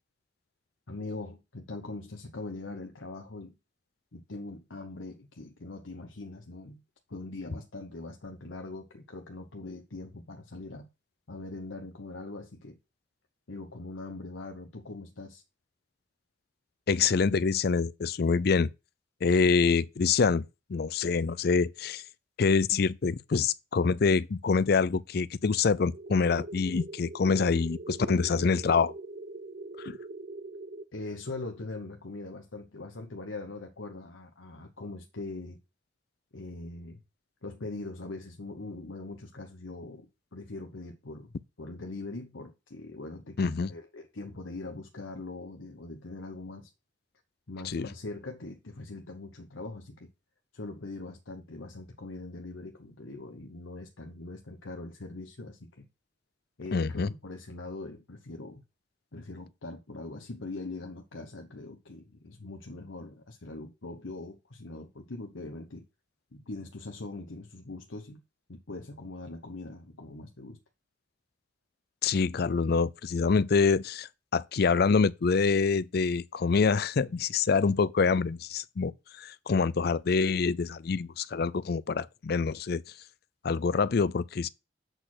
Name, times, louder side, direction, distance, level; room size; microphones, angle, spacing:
voice 1, 0.9-3.5 4.1-6.8 7.1-10.9 11.3-12.8 13.5-15.4 30.9-35.6 36.3-37.0 37.4-46.7 47.5-50.1 50.5-55.9 56.6-58.6 59.1-65.9 66.3-68.2 68.5-70.6, left 2 dB, 90° left, 1.0 m, -42 dB
voice 2, 16.9-18.7 19.2-22.0 22.4-28.9 29.8-30.0 43.4-43.7 47.6-47.9 56.7-57.1 72.0-78.9 79.2-82.8 83.4-84.5, left 5 dB, 55° left, 0.4 m, -26 dB
sound 1, 25.8-30.8, right 2 dB, 45° right, 0.6 m, -42 dB
7.9 x 4.3 x 6.3 m
head